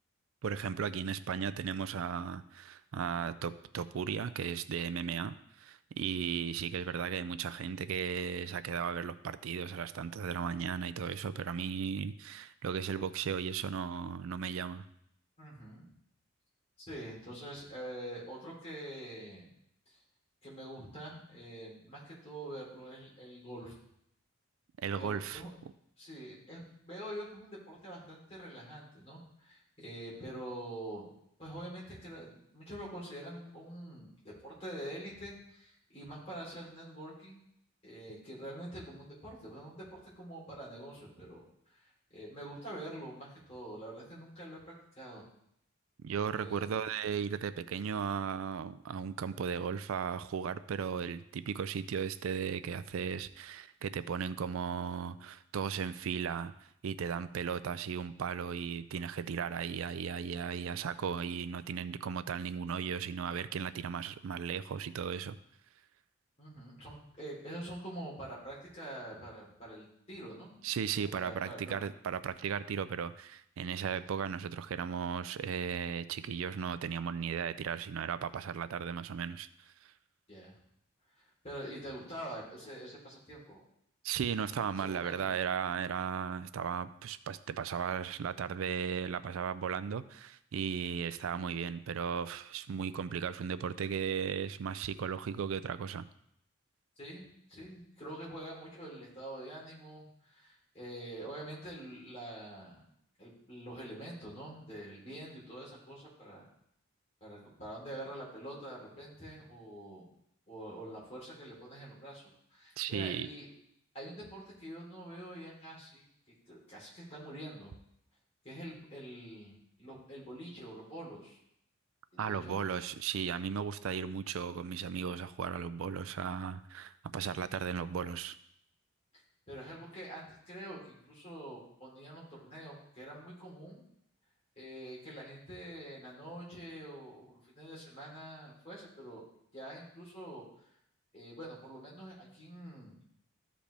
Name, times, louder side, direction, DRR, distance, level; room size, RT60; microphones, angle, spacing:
voice 1, 0.4-14.8 24.8-25.4 46.0-56.5 56.8-65.4 70.6-79.5 79.8-79.9 84.0-96.0 112.8-113.3 122.2-128.4, right 7 dB, 75° right, 14 dB, 0.4 m, -36 dB
voice 2, 15.4-15.8 16.8-19.5 19.9-20.0 20.4-23.8 25.0-25.5 26.0-31.1 31.4-37.4 37.8-41.4 41.7-41.8 42.1-45.2 46.4-46.7 66.4-70.5 70.9-71.9 80.3-80.5 81.2-83.6 84.7-85.3 97.0-102.9 103.2-106.5 107.2-110.1 110.5-113.5 113.9-116.0 116.5-117.7 118.4-121.4 122.1-122.6 129.5-133.8 134.6-139.2 139.5-140.4 141.1-143.0, right 1 dB, 30° left, -5 dB, 3.4 m, -46 dB
13.5 x 5.1 x 3.4 m, 0.74 s
head